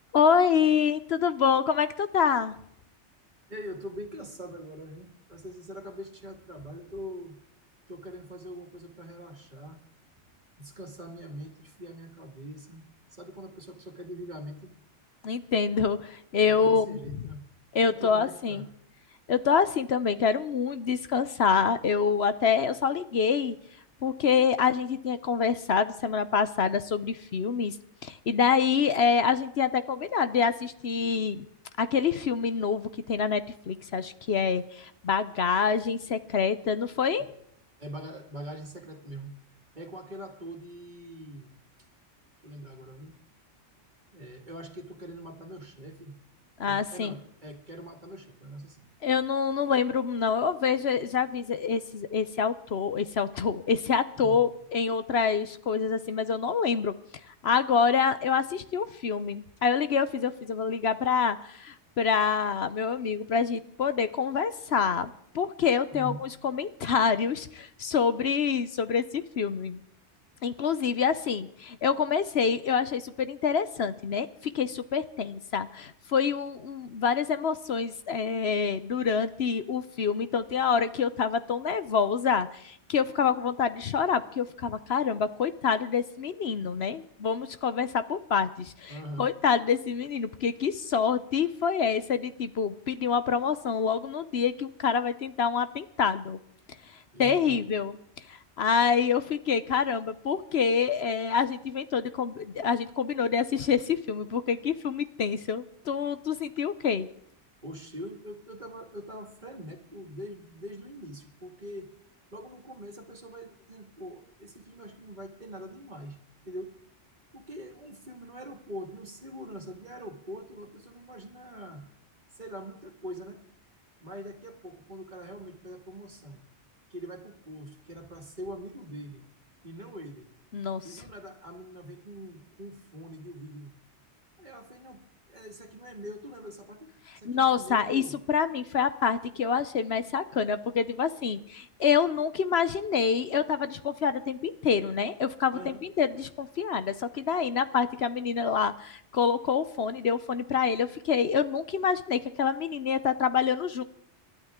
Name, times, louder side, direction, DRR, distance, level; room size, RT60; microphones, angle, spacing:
voice 1, 0.1-2.5 15.2-17.0 17.7-18.7 19.3-23.6 24.0-27.8 28.0-31.5 31.8-37.3 46.6-47.1 49.0-56.9 57.3-69.8 70.4-96.4 97.2-98.0 98.3-107.1 130.5-131.0 137.3-153.8, left 6 dB, 65° left, 12 dB, 1.0 m, -26 dB
voice 2, 3.5-7.4 7.9-9.8 10.6-12.8 13.1-14.7 16.4-17.4 17.8-18.7 37.2-37.3 37.8-39.3 39.8-41.6 42.4-43.2 44.1-46.1 46.6-48.9 54.2-54.4 65.9-66.3 88.9-89.3 97.1-97.7 107.6-111.9 112.3-116.2 116.4-116.7 117.3-121.8 122.3-123.4 124.0-126.4 126.9-129.2 129.6-130.3 130.8-133.7 134.4-138.2 145.5-145.8, equal, 40° right, 4 dB, 2.3 m, -43 dB
28.5 x 12.5 x 3.6 m, 0.73 s
omnidirectional pair, 1.2 m